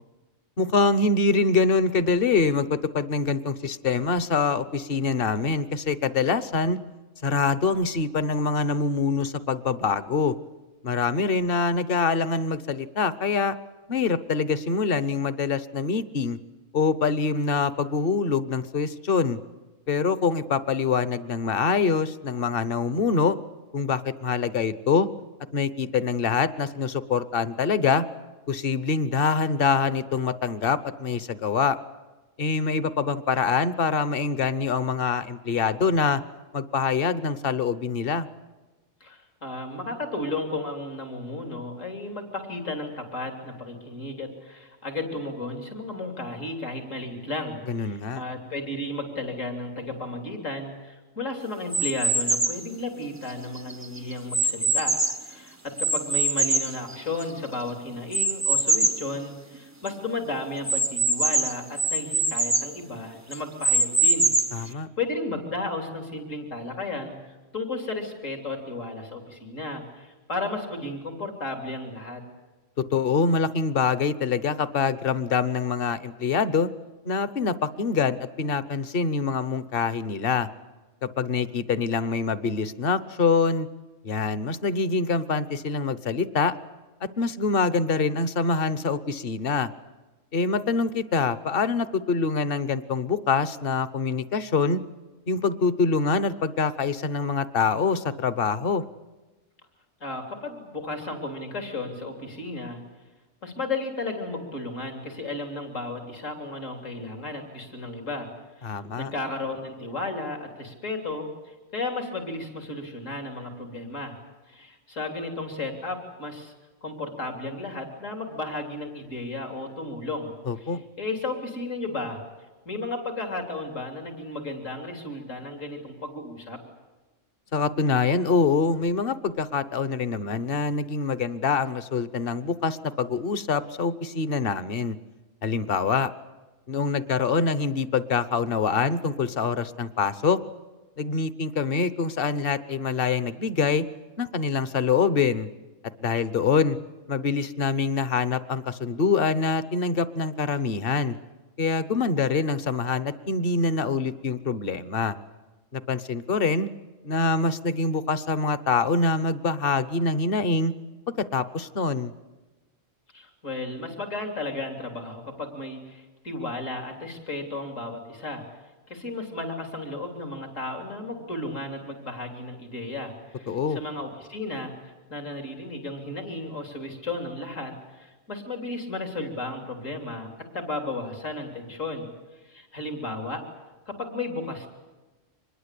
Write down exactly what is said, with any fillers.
Mukhang hindi rin gano'n kadali eh, magpatupad ng gantong sistema sa opisina namin kasi kadalasan sarado ang isipan ng mga namumuno sa pagbabago. Marami rin na nag-aalangan magsalita kaya mahirap talaga simulan yung madalas na meeting o palihim na paghuhulog ng suwestyon. Pero kung ipapaliwanag ng maayos ng mga namumuno kung bakit mahalaga ito at makikita ng lahat na sinusuportahan talaga, posibleng dahan-dahan itong matanggap at maisagawa. Eh, may iba pa bang paraan para maengganyo ang mga empleyado na magpahayag ng saloobin nila? Ah, makakatulong kung ang namumuno ay magpakita ng tapat na pakikinig at agad tumugon sa mga mungkahi kahit maliit lang. Ganun nga. At pwede rin magtalaga ng tagapamagitan mula sa mga empleyado na pwedeng lapitan ng mga nangihiyang magsalita. At kapag may malinaw na aksyon sa bawat hinaing o suwestyon, mas dumadami ang pagtitiwala at nahihikayat ng iba na magpahayag din. Tama. Puwede ring magdaos ng simpleng talakayan tungkol sa respeto at tiwala sa opisina para mas maging komportable ang lahat. Totoo, malaking bagay talaga kapag ramdam ng mga empleyado na pinapakinggan at pinapansin yung mga mungkahi nila. Kapag nakikita nilang may mabilis na aksyon, yan, mas nagiging kampante silang magsalita at mas gumaganda rin ang samahan sa opisina. Eh matanong kita, paano natutulungan ng gantong bukas na komunikasyon yung pagtutulungan at pagkakaisa ng mga tao sa trabaho? Ah, kapag bukas ang komunikasyon sa opisina, mas madali talagang magtulungan kasi alam ng bawat isa kung ano ang kailangan at gusto ng iba. Tama. Nagkakaroon ng tiwala at respeto, kaya mas mabilis masolusyonan ang mga problema. Sa ganitong setup, mas komportable ang lahat na magbahagi ng ideya o tumulong. Opo. Eh, sa opisina nyo ba, may mga pagkakataon ba na naging maganda ang resulta ng ganitong pag-uusap? Sa katunayan, oo, may mga pagkakataon na rin naman na naging maganda ang resulta ng bukas na pag-uusap sa opisina namin. Halimbawa, noong nagkaroon ng hindi pagkakaunawaan tungkol sa oras ng pasok, nag-meeting kami kung saan lahat ay malayang nagbigay ng kanilang saloobin. At dahil doon, mabilis naming nahanap ang kasunduan na tinanggap ng karamihan. Kaya gumanda rin ang samahan at hindi na naulit yung problema. Napansin ko rin na mas naging bukas sa mga tao na magbahagi ng hinaing pagkatapos nun. Well, mas magaan talaga ang trabaho kapag may tiwala at respeto ang bawat isa. Kasi mas malakas ang loob ng mga tao na magtulungan at magbahagi ng ideya. Sa Totoo. mga opisina na naririnig ang hinaing o suwestyon ng lahat, mas mabilis maresolba ang problema at nababawasan ang tensyon. Halimbawa, kapag may bukas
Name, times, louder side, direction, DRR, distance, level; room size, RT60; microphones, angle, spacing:
voice 1, 0.6-6.8 7.2-10.3 10.8-13.6 13.9-16.4 16.7-19.4 19.9-23.4 23.7-25.1 25.5-28.1 28.5-31.8 32.4-36.2 36.5-38.3 47.7-48.2 64.5-64.9 72.9-76.7 77.0-80.5 81.2-83.7 84.0-86.5 87.2-89.7 90.3-94.8 95.3-98.8 108.6-109.1 120.5-120.8 127.5-135.0 135.4-136.1 136.7-140.4 141.0-143.9 144.2-145.5 146.0-146.8 147.1-151.1 151.6-155.1 155.7-156.7 157.0-160.7 161.2-162.1 173.5-173.8, left 4 dB, 50° left, 15 dB, 1.2 m, -25 dB
voice 2, 39.0-67.2 67.5-72.2 100.0-102.8 103.4-108.3 108.6-114.2 114.5-116.5 116.8-122.2 122.7-126.6 163.1-168.4 168.9-180.3 180.5-183.4 183.9-184.7, left 2 dB, 75° left, 4 dB, 3.8 m, -34 dB
sound 1, 51.7-52.7 53.3-55.3 55.8-57.5 58.1-59.1 59.5-59.6 59.9-60.0 60.6-62.7 63.3-64.7, right 2 dB, 15° right, 0.6 m, -23 dB
25.5 x 21.0 x 8.4 m, 1.2 s
omnidirectional pair, 1.3 m